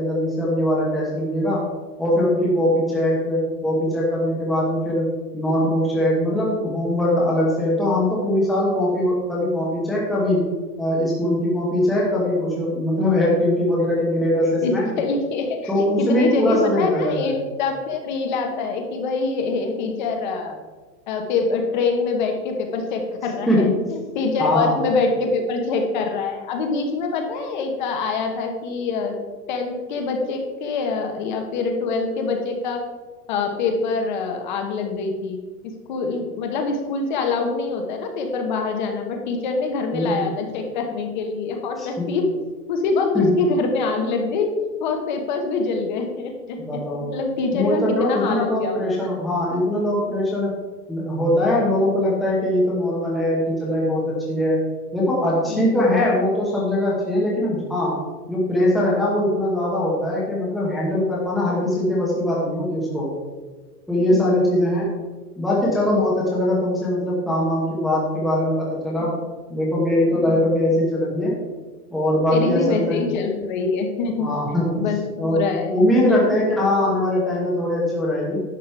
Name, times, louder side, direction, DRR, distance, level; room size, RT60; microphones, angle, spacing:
voice 1, 0.0-1.6 2.0-5.1 5.3-10.4 10.8-14.9 15.7-17.3 23.5-23.9 24.4-24.7 39.9-40.2 41.8-42.1 43.1-43.3 46.6-47.1 47.5-50.5 50.9-54.6 54.9-58.0 58.3-63.1 63.9-64.9 65.4-69.1 69.5-71.3 71.9-73.0 74.2-74.8 75.2-75.4 75.7-78.4, left 1 dB, ahead, -6 dB, 0.9 m, -21 dB
voice 2, 14.6-15.7 16.0-20.6 21.1-29.1 29.5-32.8 33.3-35.4 35.9-42.3 42.7-44.5 44.8-46.8 47.1-49.1 55.5-55.8 64.1-64.8 70.3-70.4 72.3-74.3 74.8-76.2, left 4 dB, 30° left, 4 dB, 1.0 m, -25 dB
11.0 x 7.3 x 4.5 m, 1.3 s
supercardioid pair, 170°, 48 cm